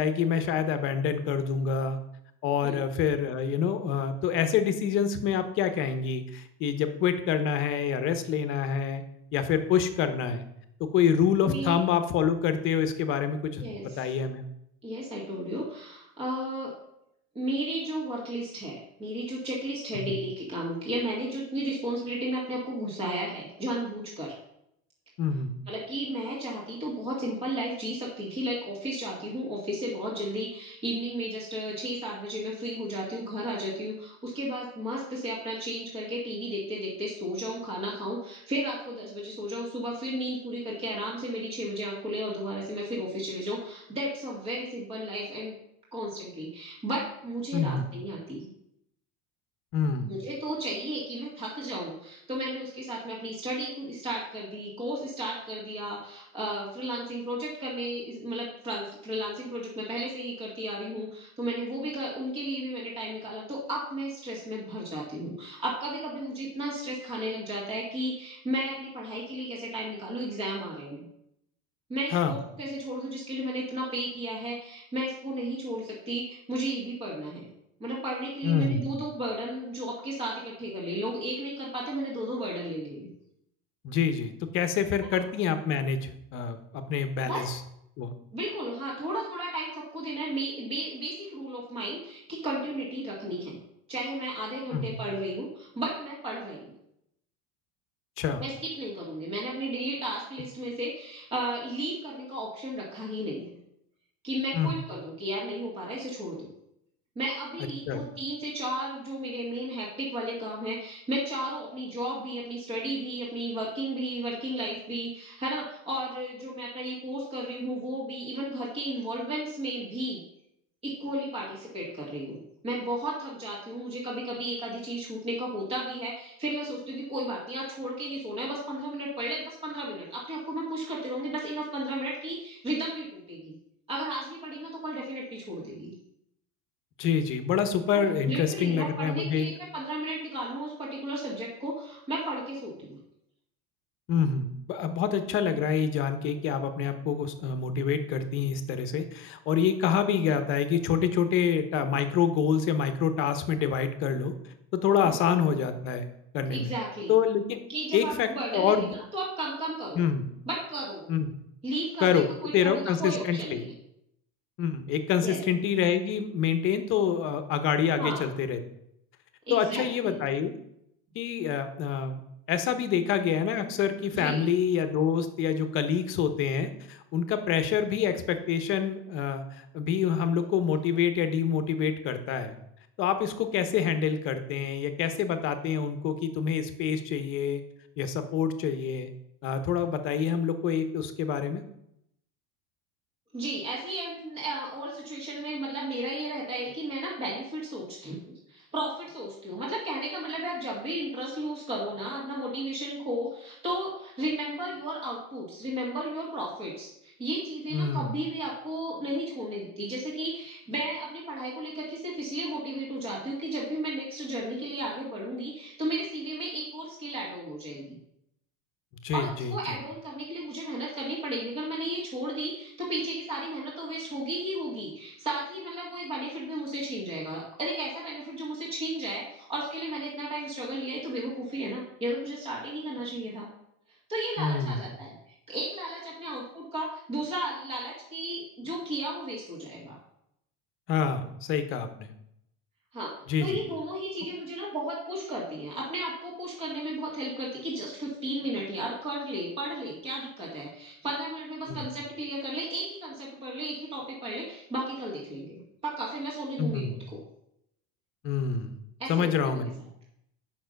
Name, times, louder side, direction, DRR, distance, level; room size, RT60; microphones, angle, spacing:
voice 1, 0.0-2.0 2.4-9.0 9.3-10.4 10.9-14.4 19.9-20.1 25.2-25.6 47.5-47.9 49.7-50.1 72.1-72.3 78.4-78.9 83.8-87.6 88.0-88.1 94.7-95.0 98.2-98.4 104.5-104.7 107.9-108.0 137.0-139.5 144.1-154.3 154.7-156.1 156.3-156.7 157.1-157.6 157.9-158.9 159.9-160.2 161.1-161.3 162.0-163.7 164.6-168.6 169.5-170.5 171.1-172.2 172.5-182.5 183.0-187.6 188.0-189.1 189.4-191.6 207.7-208.1 219.0-219.8 234.4-234.8 240.9-242.1 243.3-243.6 251.7-251.9 256.6-257.0 258.2-258.8 259.1-259.7, left 7 dB, 45° left, 10 dB, 1.0 m, -27 dB
voice 2, 13.6-14.1 14.8-16.7 17.4-24.4 25.7-45.6 45.9-48.5 50.1-71.1 71.9-77.5 77.8-83.1 85.1-85.2 87.2-87.5 88.3-93.6 93.9-96.7 98.4-103.5 104.2-106.5 107.2-120.2 120.8-133.5 133.9-135.9 137.9-143.0 155.0-155.5 156.5-157.1 157.7-160.0 160.5-161.1 161.6-163.7 165.2-165.4 168.0-168.3 169.5-170.2 174.1-174.5 193.3-198.2 198.5-218.0 219.1-233.5 233.9-235.1 235.5-240.0 242.9-243.1 243.4-256.8 257.1-257.2 259.0-259.6, right 1 dB, 20° right, -4 dB, 2.0 m, -34 dB
7.0 x 5.6 x 6.4 m, 0.77 s
supercardioid pair, 150°, 29 cm